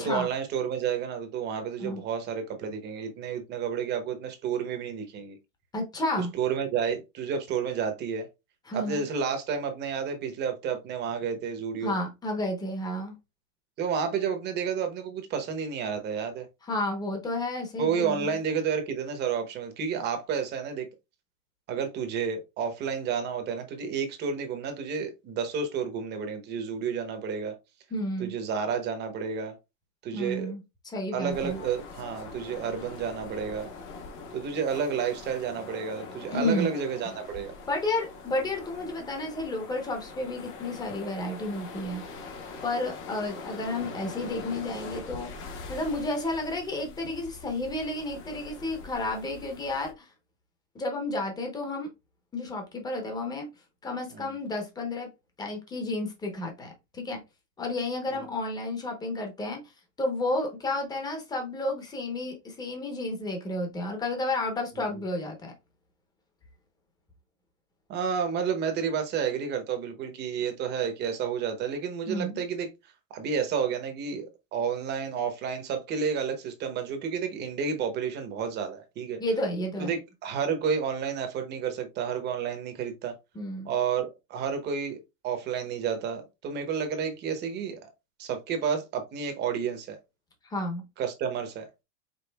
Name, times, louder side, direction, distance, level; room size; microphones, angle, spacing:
voice 1, 0.0-5.4 6.2-8.3 8.7-11.9 13.8-16.5 17.8-20.9 21.7-27.5 28.2-29.6 30.0-30.5 31.1-33.7 34.3-37.5 43.8-43.9 54.1-54.3 58.1-58.2 64.9-65.0 67.9-72.7 73.1-74.3 74.5-79.2 79.8-83.1 83.6-85.0 85.2-87.8 88.2-90.0 91.0-91.7, right 6 dB, 25° right, 0.9 m, -30 dB
voice 2, 5.7-6.3 8.7-9.0 11.8-13.1 16.7-18.4 27.9-28.4 30.1-31.6 36.3-36.7 37.7-42.0 42.6-45.3 45.7-50.1 50.7-51.9 52.3-53.5 53.8-55.1 55.4-57.2 57.6-59.6 60.0-65.5 72.1-72.4 79.2-79.9 83.3-83.7 90.5-90.8, left 2 dB, 10° left, 0.9 m, -31 dB
sound 1, 31.3-49.9, left 3 dB, 35° left, 1.0 m, -43 dB
5.4 x 3.7 x 2.3 m
supercardioid pair, 170°, 39 cm